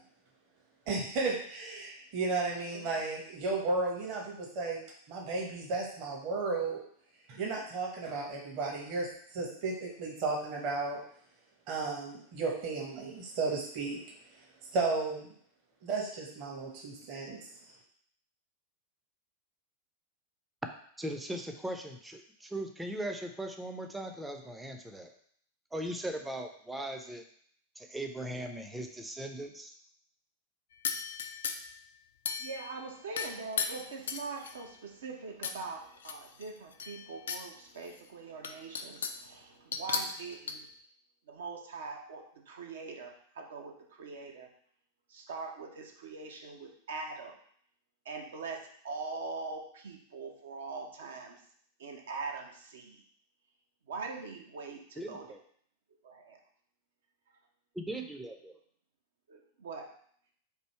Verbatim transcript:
You know what I mean? Like, your world, you know how people say, my babies, that's my world. You're not talking about everybody. You're specifically talking about um, your family, so to speak. So that's just my little two cents. To the sister question, tr- Truth, can you ask your question one more time? Because I was going to answer that. Oh, you said about why is it to Abraham and his descendants? Yeah, I was saying that if it's not so specific about uh, different people groups, basically, or nations, why didn't the Most High, or the Creator, I go with the Creator, start with his creation with Adam and bless all people for all times in Adam's seed? Why did he wait to go to Abraham? He did do that, though. What?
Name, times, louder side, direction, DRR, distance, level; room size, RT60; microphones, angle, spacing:
voice 1, 0.9-4.8 5.1-6.8 7.3-11.0 11.7-14.0 14.7-15.3 15.8-17.4, right 3 dB, 45° right, -2 dB, 1.0 m, -34 dB
voice 2, 21.0-25.1 25.7-27.2 27.8-29.7 55.0-55.4 57.7-58.6, right 1 dB, 5° right, 4 dB, 0.5 m, -39 dB
sound 1, 30.8-31.8 32.3-32.8 33.2-34.7 35.4-35.6 36.0-37.4 37.8-37.9 38.4-39.3 39.7-40.5, left 6 dB, 65° left, 0.3 m, -36 dB
voice 3, 32.4-40.7 41.3-43.7 44.0-44.5 45.1-47.3 48.0-51.4 51.8-53.0 53.9-55.3 56.0-56.4 59.3-59.9, right 4 dB, 60° right, 1 dB, 0.6 m, -42 dB
3.4 x 2.7 x 4.3 m, 0.62 s
figure-of-eight pair, 90°, 0 cm